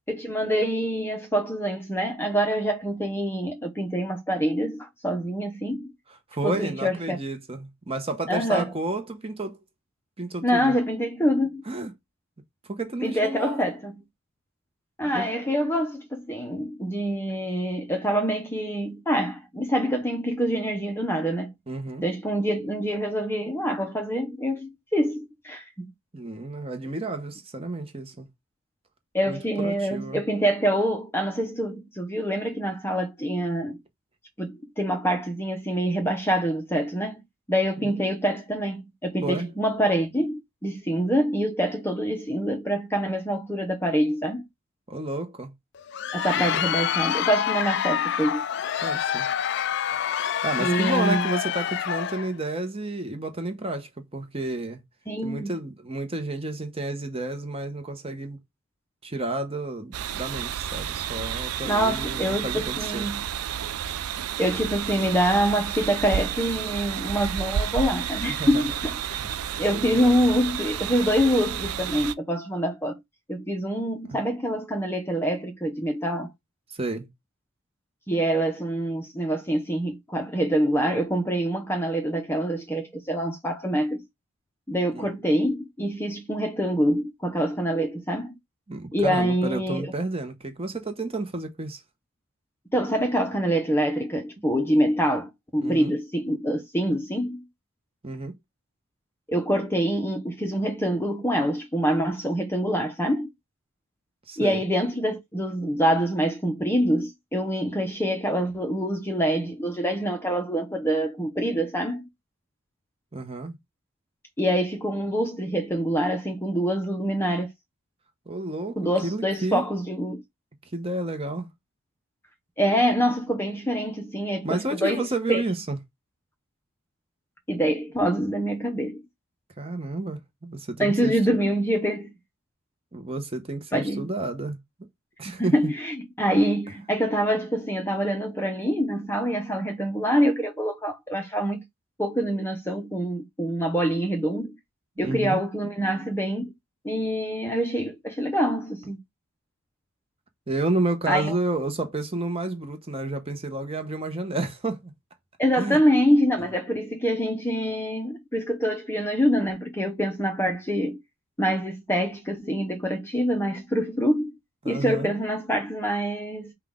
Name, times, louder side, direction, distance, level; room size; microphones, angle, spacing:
voice 1, 0.1-5.9 6.4-7.2 8.3-8.7 10.4-11.6 13.0-14.0 15.0-21.5 22.0-25.9 29.1-33.8 34.4-37.2 37.5-44.4 46.1-48.4 50.6-51.3 55.1-55.5 61.6-63.2 64.4-69.0 69.6-72.9 73.3-76.3 78.1-84.0 84.7-88.3 88.9-89.9 92.7-97.4 99.3-103.3 104.4-112.1 114.4-117.5 118.8-120.2 122.6-125.4 127.5-129.0 130.8-132.1 133.7-134.1 135.4-141.6 142.0-144.6 145.0-146.5 146.8-149.0 151.1-151.3 155.4-161.0 161.4-164.3 164.7-166.5, equal, 10° left, 0.6 m, -25 dB
voice 2, 6.1-9.6 10.2-10.7 11.7-11.9 12.7-13.6 15.1-15.3 21.7-22.0 26.1-28.3 29.3-30.2 37.8-37.9 39.2-39.5 44.9-45.5 46.5-46.6 48.8-49.3 50.4-54.8 55.2-58.4 59.0-63.1 68.4-68.6 69.1-69.3 69.6-70.2 76.7-77.1 84.9-85.1 88.7-91.8 95.6-95.9 98.0-98.4 104.3-104.6 113.1-113.6 118.3-119.7 120.7-121.5 124.4-125.8 129.6-131.2 132.9-134.6 135.2-135.7 145.0-145.4 150.5-154.9 155.6-155.8 164.6-165.1, right 2 dB, 25° right, 0.8 m, -31 dB
Crowd, 45.7-52.3, left 9 dB, 50° left, 0.3 m, -27 dB
sound 1, 59.9-72.1, right 9 dB, 85° right, 0.4 m, -31 dB
5.7 x 2.3 x 3.5 m
head